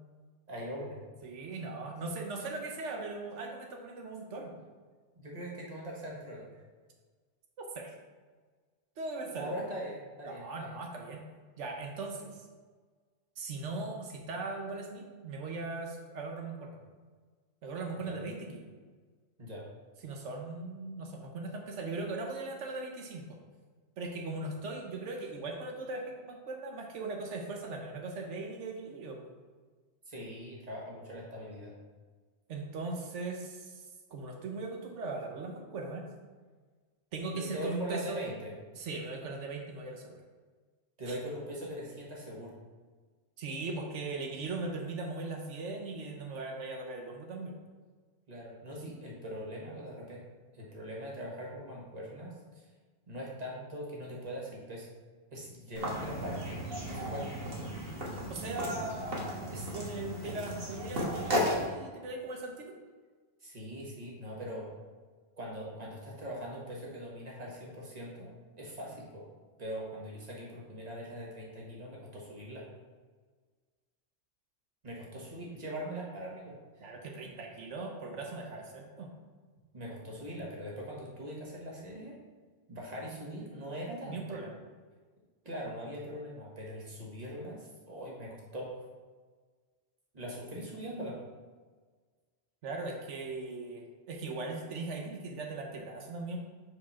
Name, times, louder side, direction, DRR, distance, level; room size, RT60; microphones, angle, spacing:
voice 1, 0.5-1.0 5.2-6.6 9.3-10.8 17.9-18.1 19.4-19.6 30.1-31.7 37.3-38.5 41.0-42.5 48.3-50.2 50.5-52.7 53.1-54.9 55.3-57.2 59.5-59.7 60.2-60.3 63.4-64.7 65.4-69.2 69.6-72.7 74.8-76.6 79.7-82.1 82.7-84.2 85.4-88.7 90.1-91.2, equal, 35° right, -3 dB, 1.6 m, -41 dB
voice 2, 1.2-4.5 7.6-8.0 9.0-9.5 10.2-11.2 11.6-12.5 13.4-16.8 17.6-18.7 20.0-23.2 24.0-29.3 32.5-36.1 37.1-38.3 38.7-40.2 41.1-41.2 43.4-47.6 48.8-48.9 58.3-59.2 59.7-62.8 76.8-79.1 84.0-84.6 92.6-96.4, right 3 dB, 90° right, 2 dB, 1.2 m, -39 dB
sound 1, 55.7-61.7, equal, 55° right, 1.6 m, -35 dB
5.2 x 4.7 x 5.7 m, 1.4 s
omnidirectional pair, 1.2 m